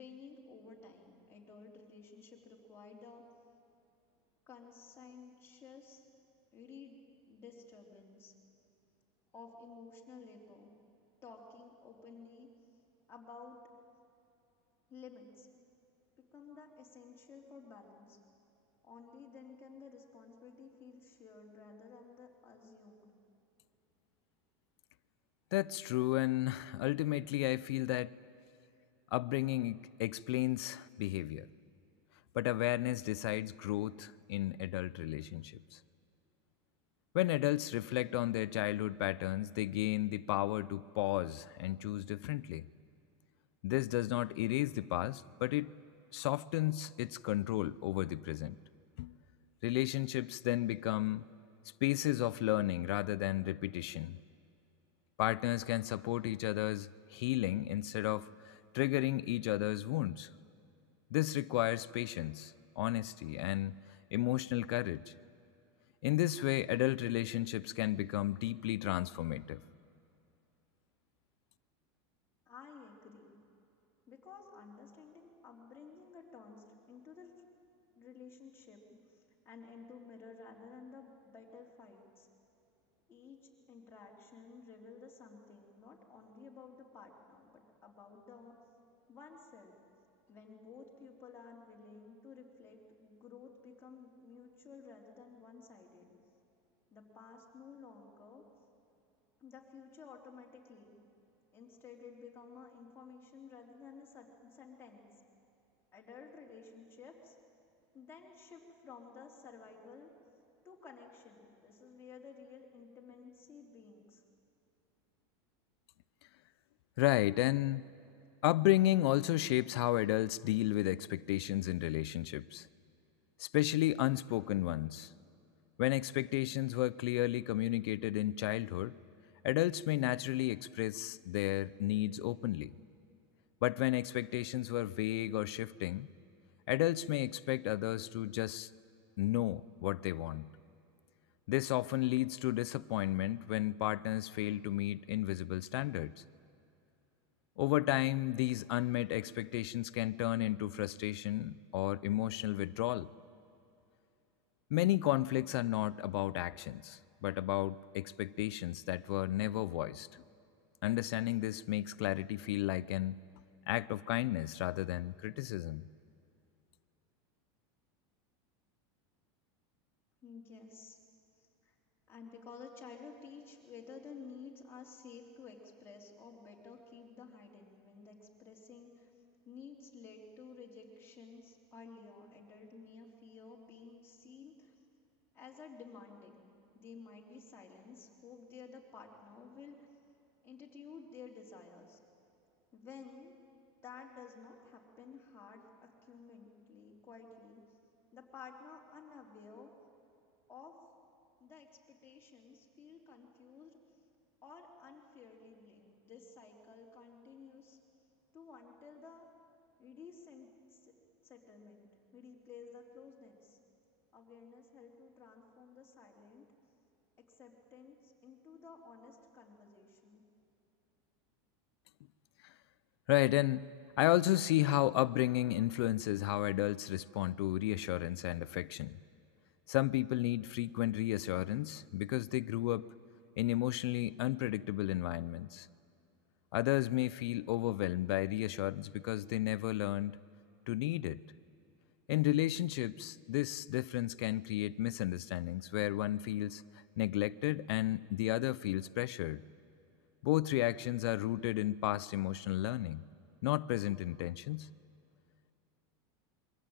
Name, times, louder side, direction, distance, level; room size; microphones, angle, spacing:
voice 1, 0.0-3.2 4.5-6.1 6.5-7.0 7.3-8.3 9.3-10.7 11.2-12.5 13.1-13.6 14.9-15.5 16.3-18.2 18.8-23.1 72.5-73.4 74.1-77.3 77.9-78.8 79.1-82.3 83.1-88.6 89.1-89.8 90.3-96.1 96.9-98.4 99.4-101.0 101.5-105.1 105.9-107.4 107.9-110.1 110.6-114.2 170.2-171.0 171.4-171.7 172.1-179.1 179.4-184.7 185.3-186.5 186.7-189.8 190.4-192.0 192.7-193.4 193.8-197.6 198.1-199.7 200.5-200.8 201.4-203.8 204.4-207.8 208.3-209.3 209.8-210.9 211.2-211.9 212.1-213.6 214.1-216.5 217.2-220.2, left 5 dB, 15° left, 3.7 m, -54 dB
voice 2, 25.5-28.2 29.1-31.5 32.3-35.8 37.1-42.7 43.6-45.7 46.1-48.6 49.0-49.2 49.6-51.3 51.8-54.2 55.2-60.3 61.1-63.8 64.1-65.1 66.0-69.6 117.0-117.9 118.4-122.7 123.4-125.1 125.8-128.9 129.4-132.7 133.6-136.1 136.7-138.7 139.2-140.5 141.5-146.1 147.6-153.1 154.7-160.2 160.8-163.2 163.7-165.9 223.1-223.7 224.0-229.0 229.7-232.9 233.4-235.7 236.5-240.2 240.7-241.2 242.1-246.6 247.0-249.4 250.2-253.0 253.4-254.7, left 16 dB, 70° left, 0.6 m, -33 dB
27.0 x 24.0 x 9.0 m
supercardioid pair, 165°, 14 cm